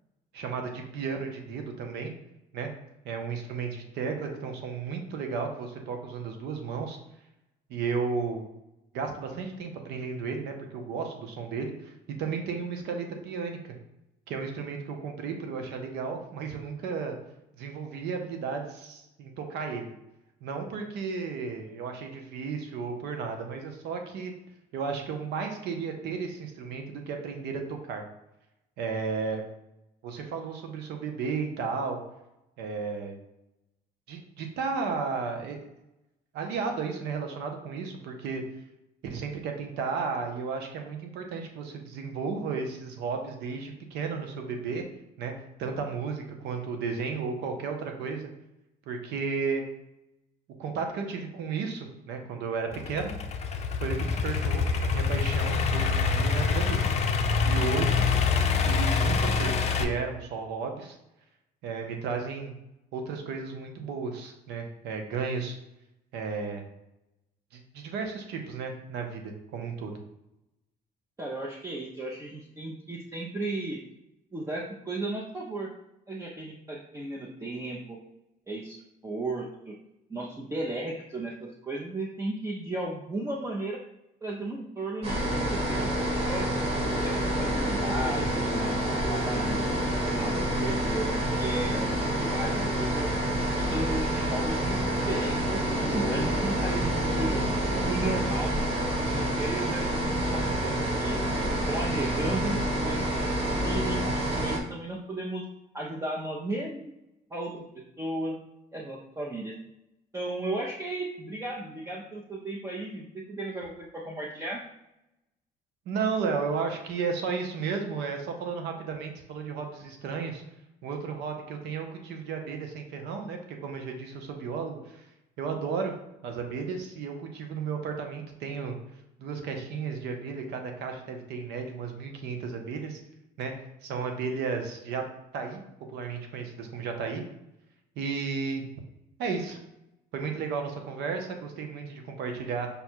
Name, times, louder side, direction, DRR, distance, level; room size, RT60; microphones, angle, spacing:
voice 1, 0.3-2.1 2.5-2.7 3.0-7.0 7.7-8.4 8.9-11.9 12.2-13.7 14.3-17.1 17.5-19.9 20.4-24.3 24.7-28.0 28.8-29.4 30.0-32.0 32.6-33.2 34.1-35.6 36.3-38.4 39.0-44.8 45.2-45.3 45.6-48.3 48.9-49.6 50.6-53.1 53.8-56.8 57.4-61.0 61.6-62.6 62.9-65.6 66.1-66.6 67.5-70.0 115.9-120.4 120.8-125.0 125.4-125.9 126.2-128.8 129.2-133.0 133.4-133.5 133.8-135.0 135.3-135.6 135.9-137.2 138.0-138.7 139.2-139.6 140.1-142.7, right 5 dB, 85° right, 4 dB, 0.8 m, -33 dB
Idling / Accelerating revving vroom, 52.7-59.8, left 5 dB, 40° left, 0.5 m, -26 dB
voice 2, 71.2-73.8 74.3-75.7 76.1-78.0 78.5-79.8 80.1-83.8 84.2-86.5 87.0-89.6 90.0-93.1 93.6-94.8 95.1-97.4 97.8-105.5 105.7-106.9 107.3-108.4 108.7-109.6 110.1-114.6, right 2 dB, 15° right, -3 dB, 0.6 m, -35 dB
sound 1, 85.0-104.6, right 1 dB, 35° right, 1.3 m, -28 dB
5.3 x 2.3 x 4.4 m, 0.88 s
cardioid pair, 110°, 17 cm